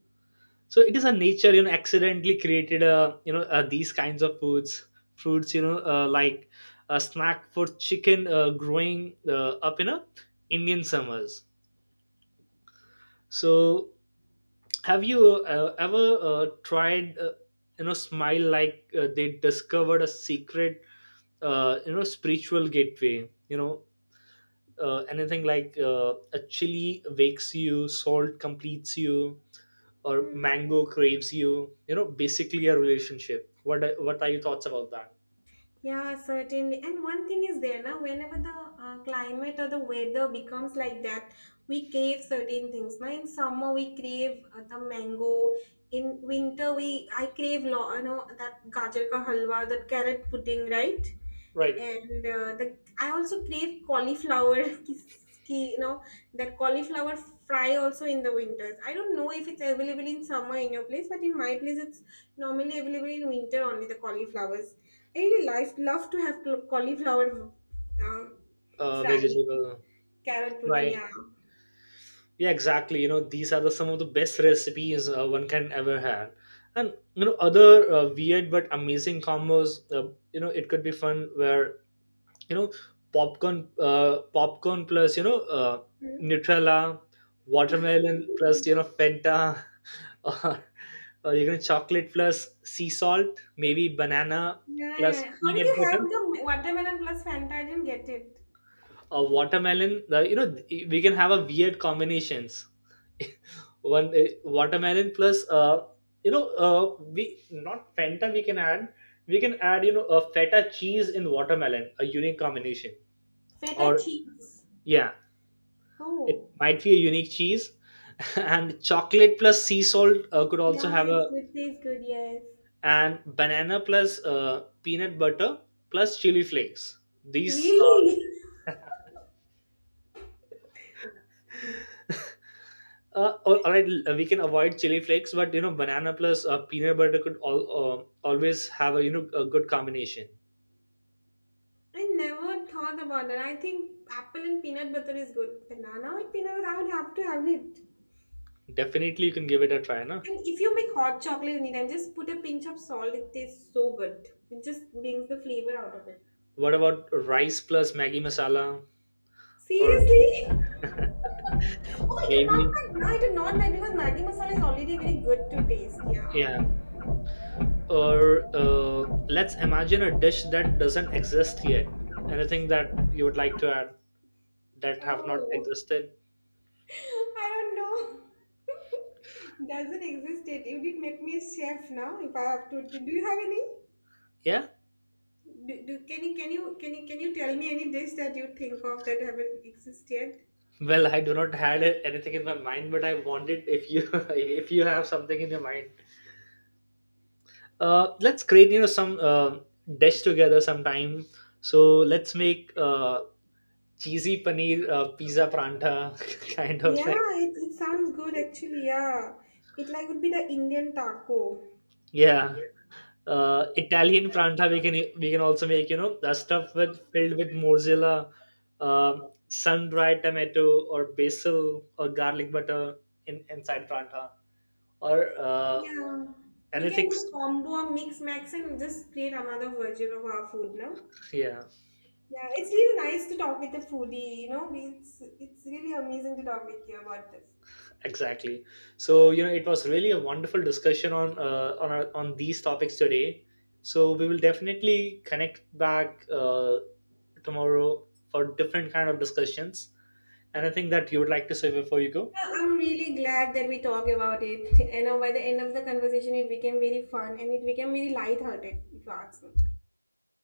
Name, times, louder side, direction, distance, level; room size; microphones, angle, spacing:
voice 1, 0.7-4.8 5.2-10.0 10.5-11.4 13.3-13.9 14.8-17.3 17.8-20.8 21.4-23.8 24.8-29.3 30.0-35.1 51.6-51.8 68.8-69.8 70.7-71.0 72.4-76.3 76.8-81.7 82.5-82.9 83.1-85.8 86.2-87.0 87.5-93.3 93.6-94.6 95.0-96.0 99.1-102.6 103.2-105.9 106.2-108.9 109.3-113.0 113.8-114.0 114.9-115.1 116.6-117.7 118.0-121.3 122.8-125.6 125.9-126.9 127.3-128.0 131.0-131.1 131.5-132.7 133.1-140.3 148.8-150.2 156.6-158.8 159.8-160.0 160.8-161.1 161.6-161.8 162.3-162.7 166.3-166.7 167.9-171.9 172.3-173.9 174.8-176.1 184.5-184.7 190.8-195.8 197.8-199.6 199.9-201.2 201.6-203.2 204.0-207.2 208.4-208.5 212.1-212.6 212.9-218.3 218.8-219.2 219.5-223.0 223.3-224.3 225.0-225.9 226.7-227.2 231.3-231.7 237.8-243.4 243.8-246.8 247.4-248.0 248.3-249.8 250.5-252.3, right 1 dB, 40° right, 0.4 m, -25 dB
voice 2, 35.8-51.5 51.8-55.1 55.5-67.5 68.0-68.3 69.0-69.4 70.2-71.3 86.0-86.3 87.7-88.7 94.7-98.4 113.6-114.5 116.0-116.4 120.7-122.5 127.5-129.2 130.1-130.3 130.7-131.0 141.9-147.8 150.2-156.2 159.7-160.8 161.2-166.5 175.0-175.7 176.9-178.3 178.7-183.8 185.4-190.4 203.1-203.2 206.8-209.5 209.8-211.7 212.6-212.7 213.6-213.8 214.7-214.8 216.6-216.7 217.5-217.6 219.2-219.3 225.8-231.1 232.3-237.4 252.3-259.7, left 1 dB, 45° left, 1.0 m, -30 dB
sound 1, 159.9-173.6, left 1 dB, 25° left, 0.7 m, -29 dB
3.0 x 2.9 x 4.0 m
figure-of-eight pair, 175°, 0 cm